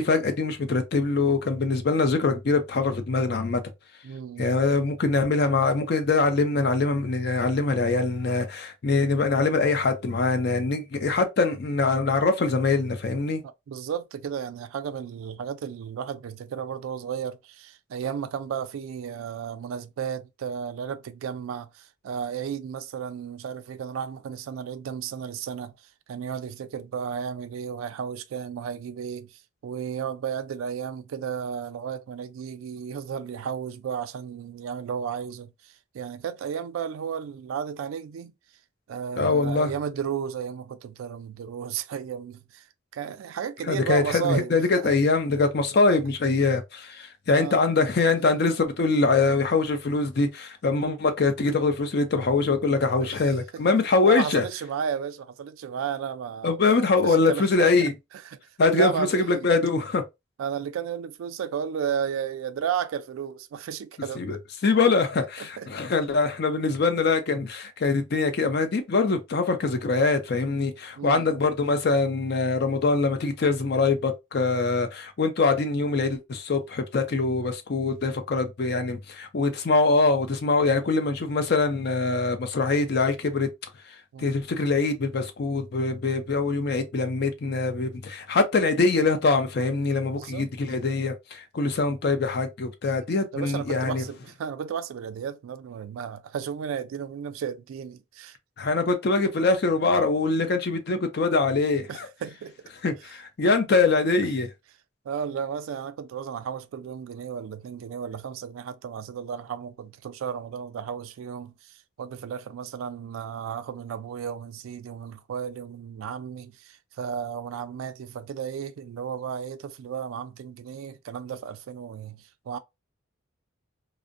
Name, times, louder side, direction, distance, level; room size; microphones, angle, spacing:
voice 1, 0.0-3.6 4.4-13.4 39.2-39.7 43.7-54.4 56.4-57.9 58.6-60.0 64.2-64.4 64.6-83.5 84.2-94.0 98.6-102.1 102.8-104.5, left 3 dB, 50° left, 0.4 m, -23 dB
voice 2, 4.0-4.6 13.4-25.7 26.1-38.3 38.9-42.7 42.9-44.9 47.3-47.6 53.0-53.1 53.5-53.6 54.0-56.6 57.0-57.9 58.3-59.5 60.4-64.4 65.4-65.7 71.0-71.4 77.2-77.4 84.1-84.3 90.1-90.5 93.3-98.4 101.9-102.5 105.1-122.6, right 7 dB, 85° right, 0.3 m, -33 dB
2.5 x 2.0 x 2.4 m
head